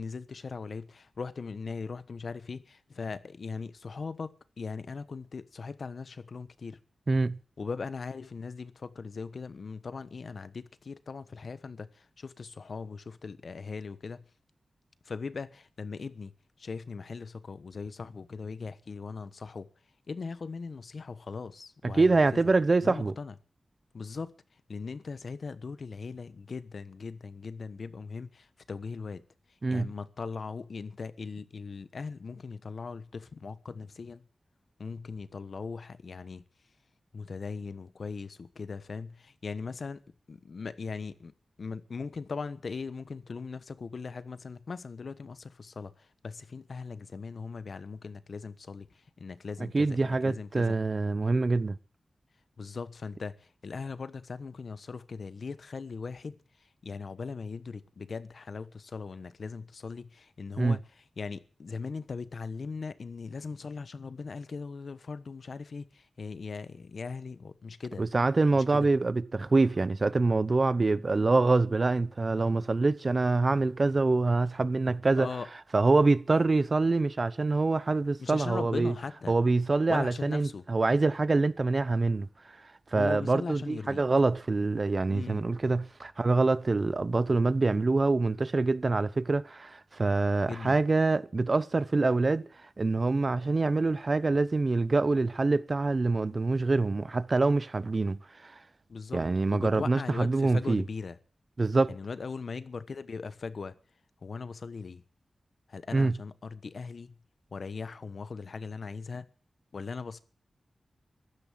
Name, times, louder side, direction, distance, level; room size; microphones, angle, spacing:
voice 1, 0.0-6.8 7.6-14.2 15.0-16.3 16.6-19.7 20.1-22.2 22.4-22.5 22.8-23.3 23.9-24.3 24.7-29.2 29.7-34.2 34.8-36.4 37.1-40.0 40.3-41.3 41.6-50.8 52.6-56.4 56.6-68.1 68.5-68.9 75.2-75.5 78.2-79.3 79.9-80.6 82.9-84.0 85.1-85.4 90.5-90.8 98.9-101.2 101.9-103.7 104.2-105.0 105.7-107.2 107.5-109.3 109.7-110.2, left 4 dB, 65° left, 1.2 m, -39 dB
voice 2, 7.1-7.4 21.8-23.1 29.6-29.9 49.7-51.8 60.6-60.8 68.0-75.3 75.7-78.9 79.3-82.3 82.9-92.5 92.8-98.5 99.1-100.8 101.6-101.9 105.9-106.1, right 3 dB, 40° right, 0.8 m, -25 dB
15.5 x 12.0 x 7.5 m
wide cardioid pair, 85°, 0 cm